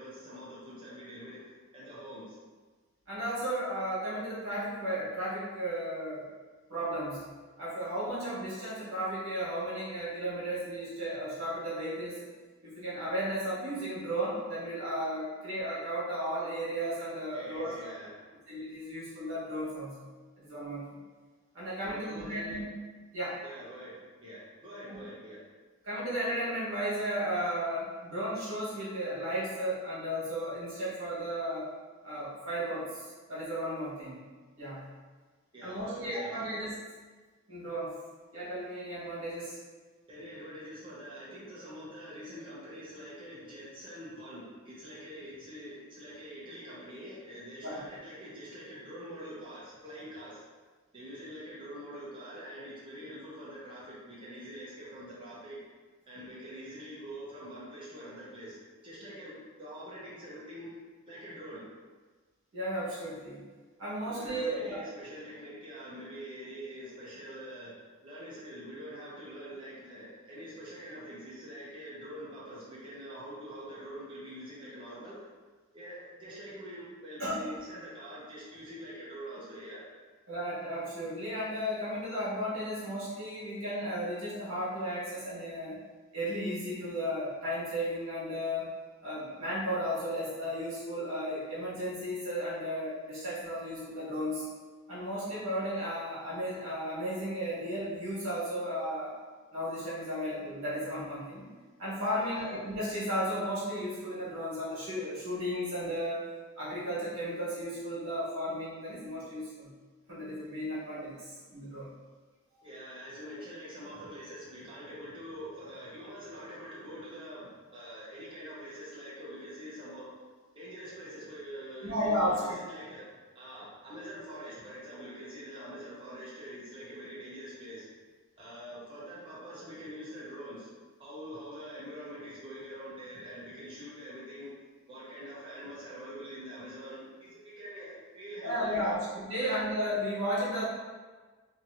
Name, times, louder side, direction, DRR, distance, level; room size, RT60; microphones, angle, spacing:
voice 1, 0.0-2.4 17.3-18.3 21.8-22.6 23.4-25.4 35.5-36.5 40.1-50.4 50.9-55.6 56.1-60.7 61.1-61.6 64.0-67.8 68.0-75.2 75.7-79.8 102.2-102.5 112.6-120.1 120.5-123.0 123.3-127.9 128.4-130.7 131.0-134.5 134.9-139.0 139.3-139.6, equal, 25° right, -8 dB, 0.7 m, -45 dB
voice 2, 3.1-6.2 6.7-7.2 7.6-12.3 12.6-17.7 18.5-19.9 20.4-21.0 21.5-22.6 23.1-23.4 24.9-25.0 25.8-31.7 32.0-34.2 34.6-34.8 35.6-36.7 37.5-37.9 38.3-39.6 47.6-47.8 62.5-63.4 63.8-64.8 77.2-77.4 80.3-85.8 86.1-88.7 89.0-94.4 94.9-99.1 99.5-101.5 101.8-106.2 106.6-109.7 110.1-111.9 121.8-122.3 138.4-140.6, equal, 65° right, -9 dB, 1.3 m, -34 dB
2.9 x 2.6 x 2.7 m, 1.4 s
head